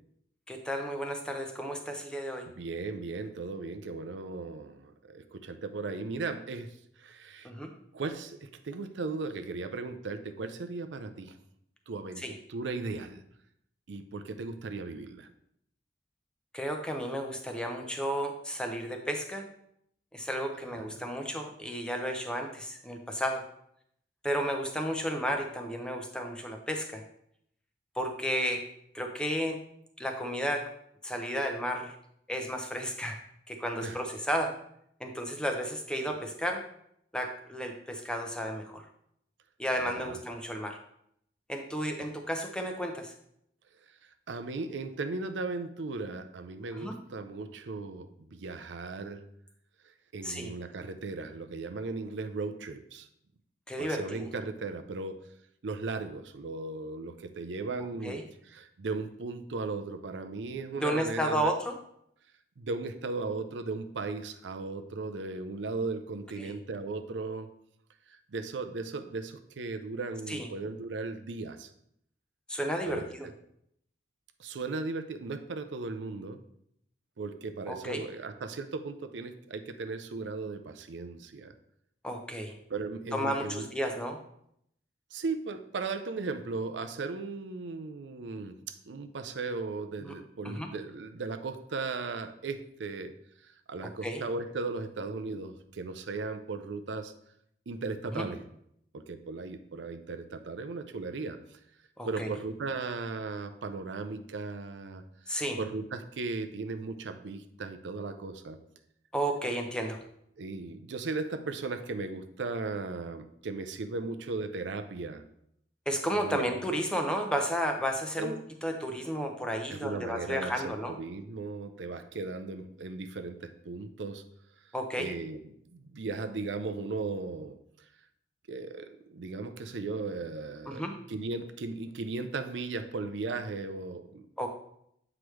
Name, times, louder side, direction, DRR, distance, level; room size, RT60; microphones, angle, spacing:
voice 1, 0.5-2.5 7.4-7.7 12.2-12.3 16.5-19.5 20.1-23.4 24.2-27.0 28.0-28.6 28.9-29.6 30.0-30.7 31.0-32.0 32.3-33.2 33.5-34.5 35.0-36.6 37.1-38.8 39.6-40.8 41.5-43.1 46.7-47.0 50.2-50.5 53.7-54.2 58.0-58.2 60.7-61.8 66.4-66.5 70.3-70.5 72.5-73.3 77.7-78.0 82.0-82.5 83.1-84.2 90.0-90.1 90.4-90.7 94.0-94.2 98.1-98.3 102.0-102.3 105.3-105.6 109.1-110.0 115.9-118.3 118.6-121.0 124.7-125.1 130.7-131.0 134.4-134.5, equal, 5° left, 4 dB, 0.6 m, -33 dB
voice 2, 2.5-7.5 7.9-11.4 11.9-13.2 13.9-15.3 20.7-20.9 33.8-34.0 39.8-40.2 44.3-49.2 50.1-53.1 53.8-55.2 55.6-58.2 58.4-61.5 62.6-67.5 68.1-71.7 72.8-73.1 74.4-76.4 77.2-81.5 82.7-83.7 85.1-93.1 93.4-97.1 97.7-98.4 98.9-101.6 102.1-105.0 105.3-108.6 110.4-115.2 116.2-116.5 118.2-118.4 119.7-124.2 124.9-125.4 125.7-127.6 128.5-134.5, right 3 dB, 85° right, 9 dB, 0.5 m, -37 dB
7.8 x 4.9 x 3.2 m, 0.73 s
head